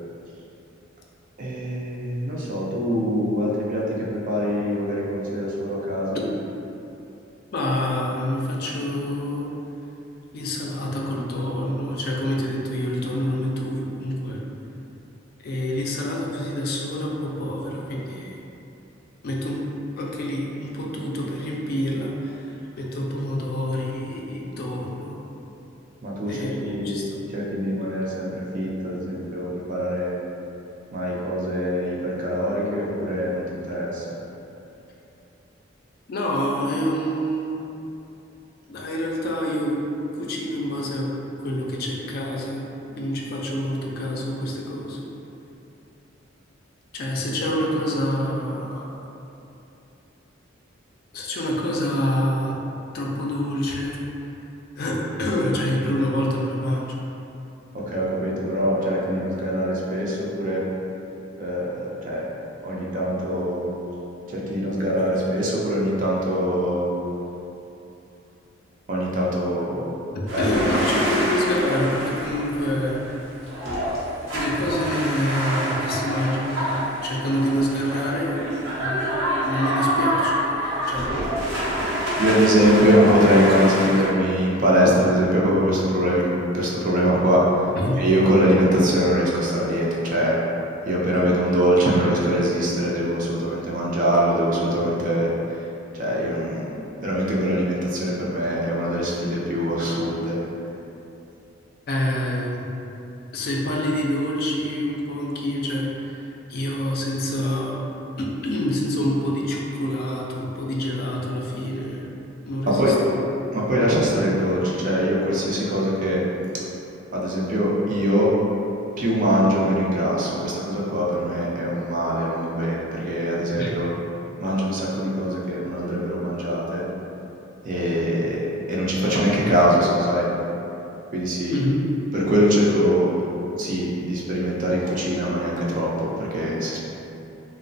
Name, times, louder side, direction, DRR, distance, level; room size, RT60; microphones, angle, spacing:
voice 1, 1.4-6.2 26.0-30.2 30.9-34.1 57.7-60.7 61.4-62.3 62.6-63.7 64.3-66.9 68.9-69.9 70.3-70.4 82.2-86.3 86.5-90.4 90.9-95.7 96.0-96.7 97.0-100.4 112.7-113.0 113.5-116.3 116.5-116.7 117.1-118.4 119.0-123.9 124.4-126.9 127.6-130.3 131.1-131.6 132.1-133.1 133.6-136.8, equal, 45° right, -5 dB, 0.4 m, -22 dB
voice 2, 7.5-9.5 10.3-14.4 15.4-18.3 19.2-19.6 20.0-25.2 26.3-27.0 36.1-37.5 38.7-39.8 40.2-41.1 41.4-42.6 42.9-45.1 46.9-49.0 51.1-52.6 52.9-54.0 54.8-57.0 70.4-73.2 74.3-78.4 78.8-79.0 79.4-80.5 80.9-81.1 83.8-83.9 87.8-88.0 101.9-102.7 103.3-107.8 108.2-112.1 112.5-113.1 123.6-123.7 131.5-131.8, equal, 50° left, -2 dB, 0.4 m, -26 dB
sound 1, 70.3-84.1, equal, 90° right, 0.7 m, -26 dB
2.9 x 2.0 x 2.6 m, 2.8 s
head